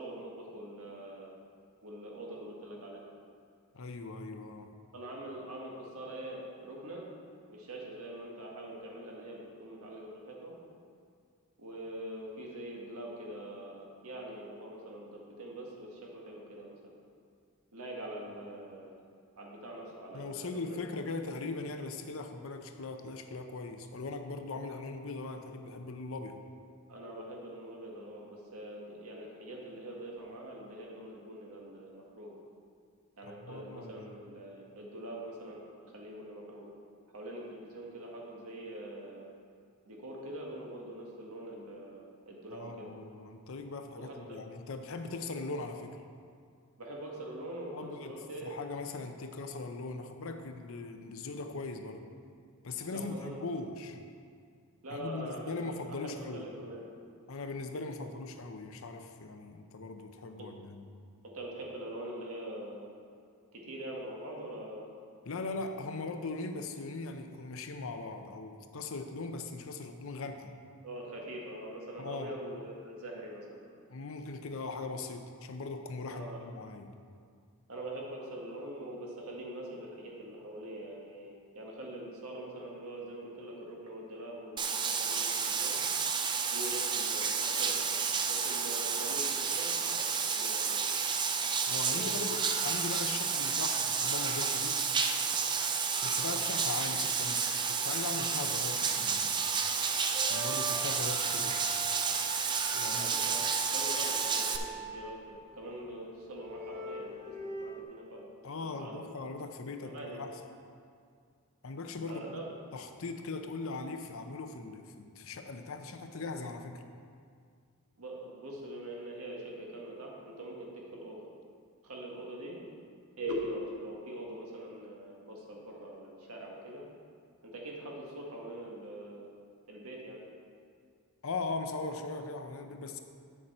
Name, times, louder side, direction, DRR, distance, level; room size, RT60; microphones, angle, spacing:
voice 1, 0.0-1.3 1.8-3.0 4.9-7.0 7.5-10.5 11.6-16.9 17.7-19.0 19.4-20.8 26.9-32.3 33.2-36.7 37.1-39.3 39.8-42.9 44.0-44.4 46.8-48.5 52.9-53.4 54.8-56.9 60.4-60.5 61.2-62.9 63.5-64.9 70.8-73.6 76.1-76.4 77.7-85.8 86.5-88.0 88.3-90.8 91.9-92.3 96.2-96.4 102.9-108.3 108.6-109.0 109.8-110.3 112.0-112.4 118.0-121.3 121.8-122.6 123.2-126.9 127.4-129.3 129.7-130.2, right 1 dB, 75° right, -2 dB, 1.6 m, -43 dB
voice 2, 3.7-4.7 20.1-26.4 33.2-34.1 42.5-46.0 47.7-52.1 52.6-54.0 54.9-56.5 57.3-60.8 65.3-70.5 72.0-72.3 73.9-76.9 91.7-92.3 92.6-94.8 96.0-99.6 100.3-101.6 102.7-103.1 108.4-110.4 111.6-112.4 112.7-116.8 131.2-133.0, left 3 dB, 60° left, 7 dB, 0.6 m, -40 dB
Bathtub (filling or washing), 84.6-104.6, right 5 dB, 20° right, 0.4 m, -31 dB
sound 1, 100.1-105.2 105.7-105.8 106.2-107.8, right 2 dB, 45° right, 1.5 m, -42 dB
9.3 x 6.6 x 4.3 m, 2.2 s
head